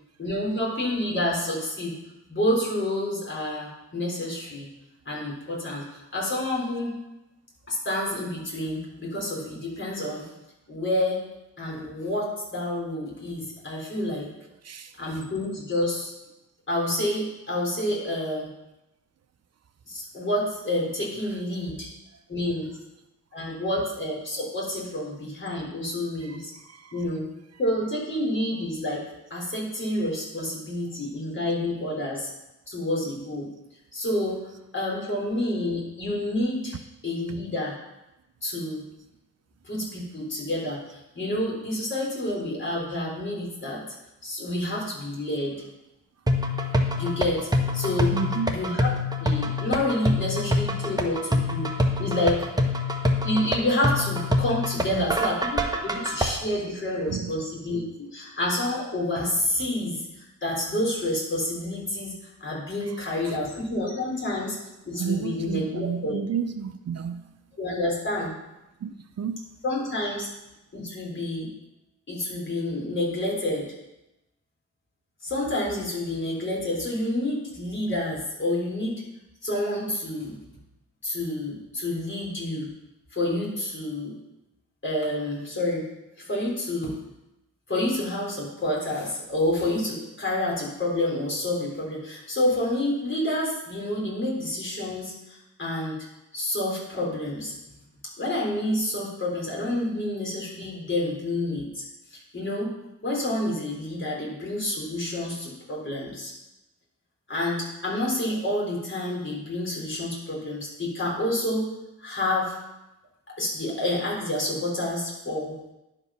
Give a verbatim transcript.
You know, helping leaders succeed, both roles are necessary and important. As someone who stands in between, because of it depends on where and what that role is, I feel like I'm going to just, I would say, I would say, uh, what um, taking lead means and what um, supporting from behind also means. You know, so taking lead is like accepting responsibility in guiding others towards a goal. So, um, for me, you need a leader to put people together. You know, the society where we are, we have made it that s- we have to be led. You get, so you have to be not really necessarily told what to do. It's like you, you have to come together so that people are able to share different responsibilities and someone oversees that those responsibilities are being carried out. You know, sometimes it will be neglected. You understand? Sometimes it will be it will be neglected. Sometimes it will be neglected. So you need leaders or you need someone to to to lead you for you to um sorry for you to for you to have supporters or for you to carry out a problem or solve a problem. So for me, leaders, you know, they make decisions and solve problems. When I mean solve problems, I don't mean necessarily them doing it. You know, when someone is a leader, they bring solutions to problems. And I'm not saying all the time they bring solutions to problems. They can also have uh, ask their supporters for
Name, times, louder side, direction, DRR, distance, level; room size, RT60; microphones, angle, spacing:
voice 1, 0.2-1.9 2.3-4.7 5.1-6.9 7.7-10.3 10.7-11.2 11.6-14.3 15.0-16.1 16.7-18.5 19.9-21.9 22.3-22.7 23.3-26.5 26.9-27.3 27.6-29.0 29.3-32.3 32.7-33.5 33.9-36.8 37.0-37.8 38.4-38.8 39.6-43.8 44.2-45.6 47.0-47.5 47.7-48.2 48.5-48.9 49.2-51.7 52.0-52.5 53.2-62.2 62.4-66.2 67.6-68.3 69.6-70.3 70.7-71.5 72.1-73.7 75.2-79.0 79.4-80.4 81.0-82.7 83.1-84.2 84.8-85.8 86.3-87.0 87.7-96.0 96.3-97.5 98.2-101.8 102.1-102.7 103.0-106.3 107.3-111.7 112.0-112.6 113.4-115.6, left 1 dB, 35° left, -3 dB, 3.9 m, -28 dB
voice 2, 26.2-26.9 48.1-48.6 54.9-55.0 57.1-57.3 62.9-63.4 65.0-67.2 68.2-68.3 68.8-69.4, right 7 dB, 50° right, 9 dB, 0.6 m, -32 dB
sound 1, 46.3-56.3, left 1 dB, 10° right, 1.1 m, -25 dB
11.0 x 5.0 x 5.7 m, 0.96 s
cardioid pair, 80°, 32 cm